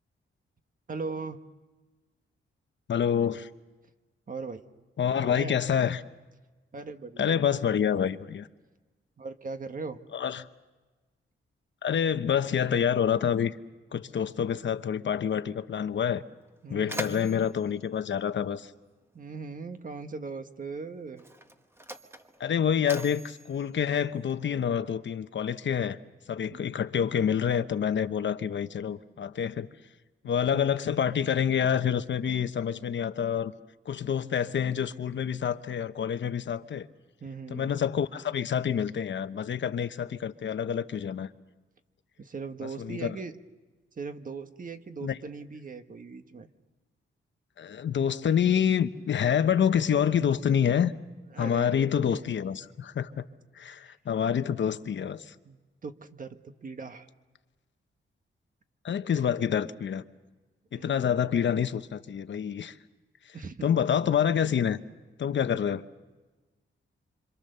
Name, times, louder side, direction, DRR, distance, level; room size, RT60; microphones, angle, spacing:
voice 1, 0.9-1.4 4.3-4.6 5.2-5.6 6.7-7.5 9.2-10.0 16.6-17.5 19.1-21.2 26.5-26.6 30.2-30.7 37.2-37.7 42.2-43.3 43.9-46.5 51.3-52.4 55.4-57.1 59.1-59.4 60.7-61.1 63.3-63.9, right 4 dB, 40° right, 8 dB, 1.4 m, -40 dB
voice 2, 2.9-3.5 5.0-6.0 7.2-8.5 10.1-10.5 11.8-13.6 13.9-16.2 16.7-18.7 22.4-26.0 26.3-29.7 30.2-33.5 33.9-36.9 37.5-41.3 42.8-43.2 45.0-45.2 47.6-50.9 51.4-53.2 53.5-55.3 58.8-60.0 60.7-62.8 63.6-64.8 65.2-65.8, left 8 dB, 60° left, 11 dB, 1.0 m, -27 dB
Mechanisms, 15.9-16.0 16.4-19.1 20.1-20.3 21.1-24.7, right 1 dB, 10° right, 1.3 m, -43 dB
27.5 x 26.5 x 6.8 m, 1.2 s
wide cardioid pair, 120°, 21 cm